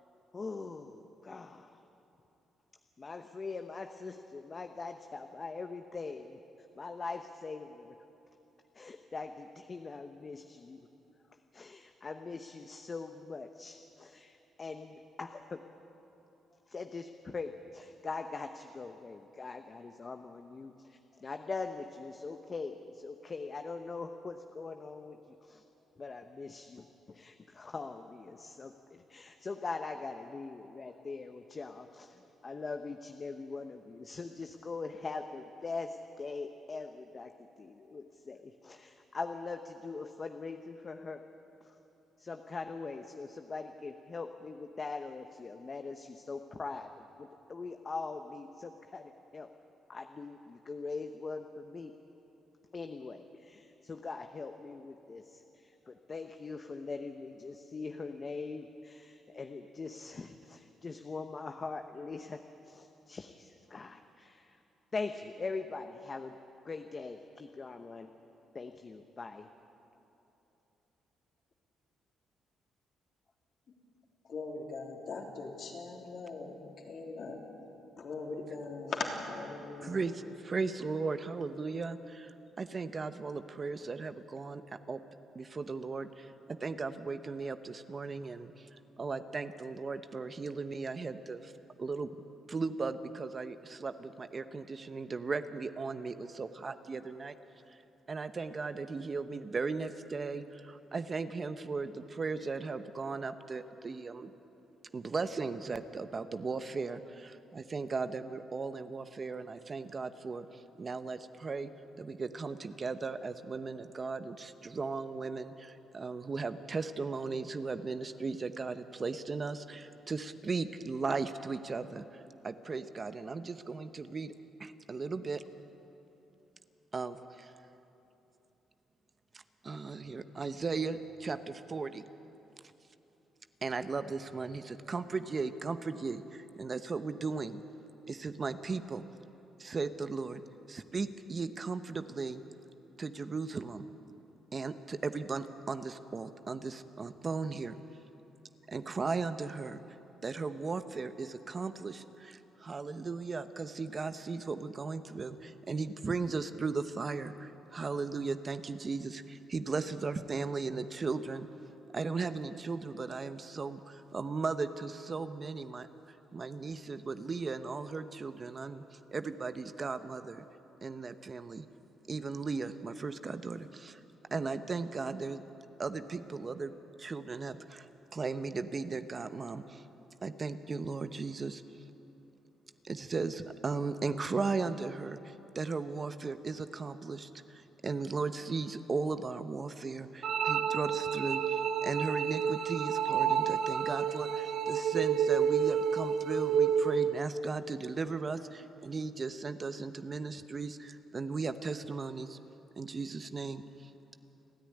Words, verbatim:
Oh, God. My friend, my sister, my godchild, my everything, my lifesaver. Doctor Tina, I miss you. I miss you so much. And I said this prayer. God got you, bro, baby. God got his arm on you. It's not done with you. It's okay. It's okay. I don't know what's going on with you, but I miss you. Call me or something. So, God, I got to leave it right there with y'all. I love each and every one of you. So just go and have the best day ever, Doctor Tina would say. I would love to do a fundraiser for her some kind of way, so if somebody can help me with that, or if she'll let us, she's so private. We all need some kind of help. I do. You can raise one for me anyway. So God help me with this. But thank you for letting me just see her name, and it just just warmed my heart, Lisa. Jesus God. Thank you, everybody. Have a great day. Keep your arm on. Thank you. Bye. Glory to God. Doctor Chandler came up. Glory to God. Praise, praise the Lord. Hallelujah. I thank God for all the prayers that have gone up before the Lord. I thank God for waking me up this morning. And oh, I thank the Lord for healing me. I had the little flu bug because I slept with my air conditioning directly on me. It was so hot the other night. And I thank God that he healed me the very next day. I thank him for the prayers that have gone up, the, the um, blessings that, about the warfare. I thank God that we're all in warfare, and I thank God for Now Let's Pray, that we could come together as women of God and strong women um, who have testimonies, who have ministries that God has placed in us to speak life to each other. I praise God. And I'm just going to read a little bit of Uh, here, Isaiah chapter forty. And I love this one. He said, comfort ye, comfort ye. And that's what we're doing. It says, my people, saith the Lord, speak ye comfortably to Jerusalem and to everyone on this on this uh, phone here, and cry unto her that her warfare is accomplished. Hallelujah. Because see, God sees what we're going through, and he brings us through the fire. Hallelujah. Thank you, Jesus. He blesses our family and the children. I don't have any children, but I am so a mother to so many. My my nieces with Leah and all her children. I'm everybody's godmother in that family, even Leah, my first goddaughter. And I thank God there's other people, other children have claimed me to be their godmom. I thank you, Lord Jesus. It says, um, and cry unto her that her warfare is accomplished. And the Lord sees all of our warfare. He thrusts through, and her iniquity is pardoned. I thank God for the sins that we have come through. We prayed and asked God to deliver us, and he just sent us into ministries. And we have testimonies in Jesus' name.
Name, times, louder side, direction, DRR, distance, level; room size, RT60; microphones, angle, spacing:
voice 1, 0.3-1.8 3.0-6.4 6.8-8.0 8.7-10.9 11.5-15.6 16.7-25.6 26.0-41.2 41.6-41.8 42.2-49.5 49.9-51.9 52.7-64.6 64.9-66.3 66.6-68.1 68.5-69.5, left 4 dB, 35° left, 6 dB, 0.9 m, -42 dB
voice 2, 74.2-77.4 78.0-80.1, left 3 dB, 55° left, 1 dB, 3.3 m, -40 dB
voice 3, 79.8-80.1 80.4-85.0 85.3-88.7 89.0-91.5 91.8-92.1 92.5-97.4 97.7-97.8 98.1-104.3 104.9-111.7 112.0-124.3 124.6-125.4 126.9-127.5 129.3-132.0 133.6-137.6 138.1-139.0 139.6-140.4 140.7-142.4 143.0-143.9 144.5-147.8 148.7-149.8 150.2-161.5 161.9-170.4 170.8-171.7 172.1-174.0 174.3-175.4 175.8-179.8 180.2-181.6 182.8-202.4 202.8-203.9, right 4 dB, 35° right, 10 dB, 0.9 m, -37 dB
sound 1, 190.2-197.2, right 8 dB, 70° right, 0.8 m, -29 dB
29.5 x 10.0 x 9.9 m, 3.0 s
cardioid pair, 90°, 0 cm